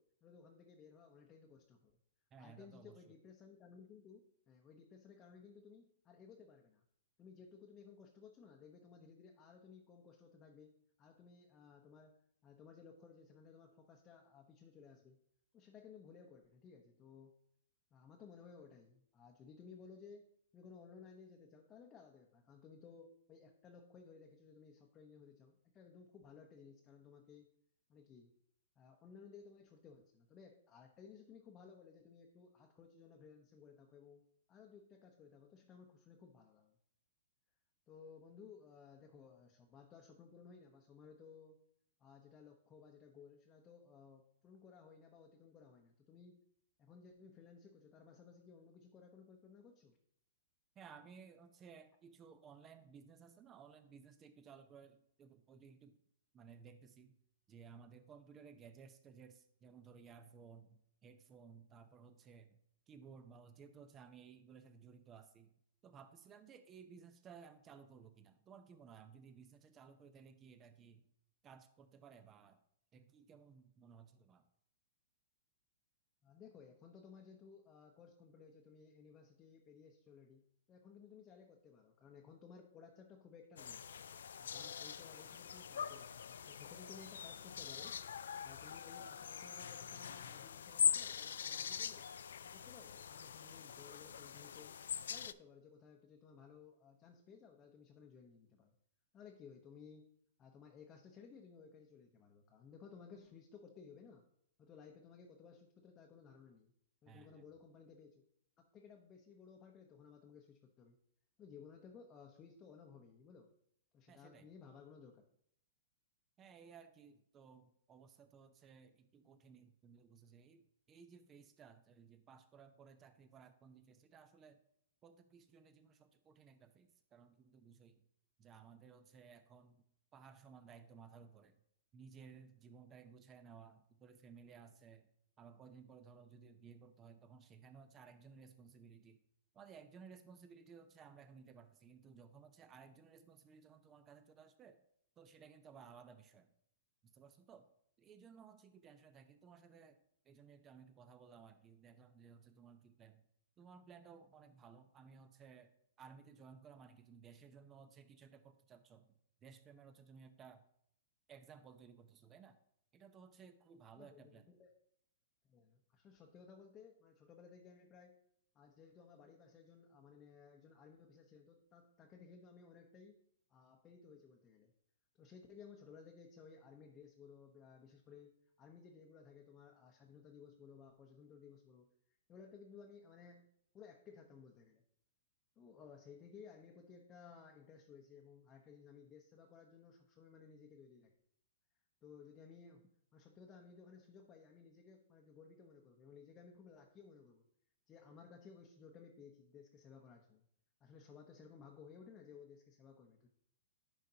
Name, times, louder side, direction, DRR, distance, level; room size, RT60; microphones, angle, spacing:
voice 1, 0.0-1.9 2.4-6.8 7.2-15.2 15.5-17.3 17.9-27.5 27.9-28.3 28.8-34.2 34.5-36.8 37.9-41.6 42.0-46.4 46.8-50.0 76.2-80.4 80.7-83.8 84.4-88.0 88.4-94.7 95.1-98.7 99.1-100.1 100.4-104.3 104.6-106.7 107.0-108.2 108.6-111.0 111.4-113.5 113.9-115.2 163.9-164.7 165.5-168.2 168.5-173.2 173.5-174.7 175.2-178.3 178.6-181.9 182.3-184.8 185.6-191.1 192.0-197.5 197.9-200.5 200.8-203.3, left 6 dB, 25° left, 1 dB, 0.9 m, -58 dB
voice 2, 2.3-3.0 50.8-56.0 56.3-57.2 57.5-62.6 62.9-65.5 65.8-71.1 71.4-72.6 72.9-74.4 107.1-107.4 114.1-114.5 116.4-124.6 125.0-128.1 128.4-129.8 130.1-131.6 131.9-135.1 135.4-139.2 139.5-144.8 145.2-146.5 147.0-147.7 148.0-153.2 153.6-160.7 161.3-162.6 162.9-164.5, right 6 dB, 25° right, 10 dB, 0.8 m, -59 dB
sound 1, 83.6-95.3, left 8 dB, 80° left, 0.3 m, -42 dB
10.5 x 5.0 x 2.9 m, 0.71 s
hypercardioid pair, 130°, 0 cm